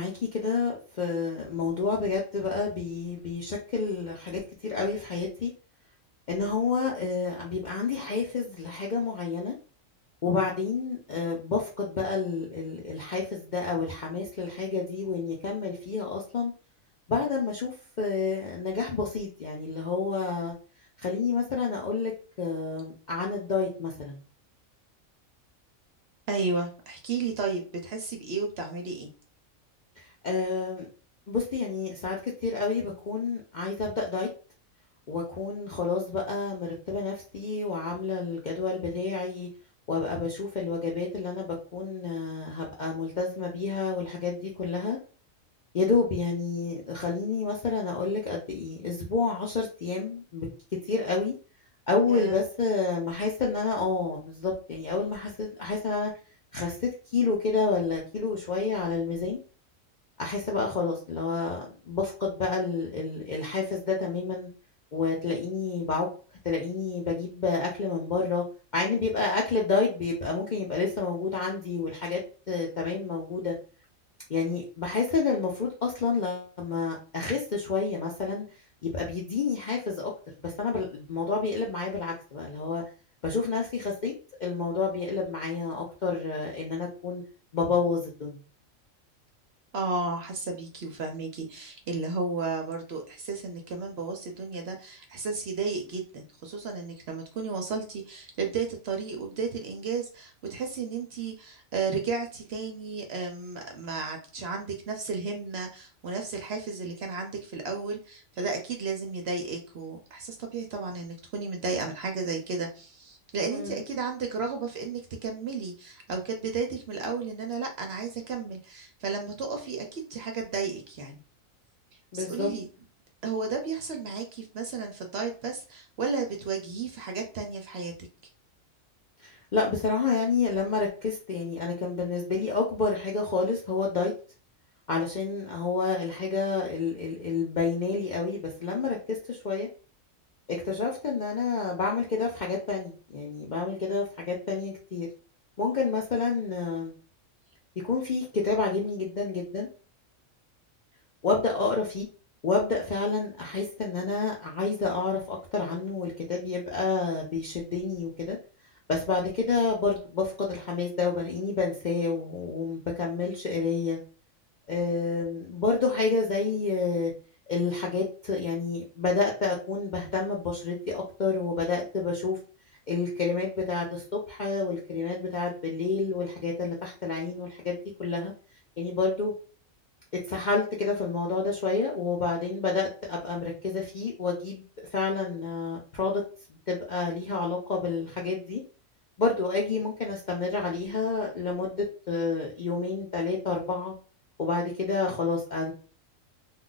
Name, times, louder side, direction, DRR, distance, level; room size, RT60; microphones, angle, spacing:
voice 1, 0.0-5.5 6.3-9.6 10.2-16.5 17.1-20.5 21.0-22.1 22.4-24.2 30.0-30.9 31.3-34.3 35.1-39.5 39.9-45.0 45.7-50.5 50.8-51.3 51.9-56.1 56.5-59.4 60.2-64.5 64.9-66.1 66.4-68.4 68.7-72.2 72.5-73.5 74.3-78.5 78.8-80.1 80.4-82.8 83.2-84.1 84.4-87.2 87.5-88.4 113.5-113.8 122.1-122.5 129.2-134.1 134.9-139.7 140.5-145.1 145.6-146.9 147.8-149.7 151.2-152.1 152.4-158.4 158.9-164.0 164.7-167.1 167.5-172.4 172.9-178.3 178.8-179.3 180.3-184.6 184.9-186.2 186.7-188.6 189.2-193.9 194.4-195.7, left 4 dB, 60° left, -2 dB, 0.5 m, -29 dB
voice 2, 26.3-29.1 52.1-52.4 89.7-121.2 122.1-122.7 123.2-127.9, right 4 dB, 65° right, 3 dB, 0.7 m, -33 dB
2.3 x 2.2 x 3.7 m, 0.37 s
omnidirectional pair, 1.4 m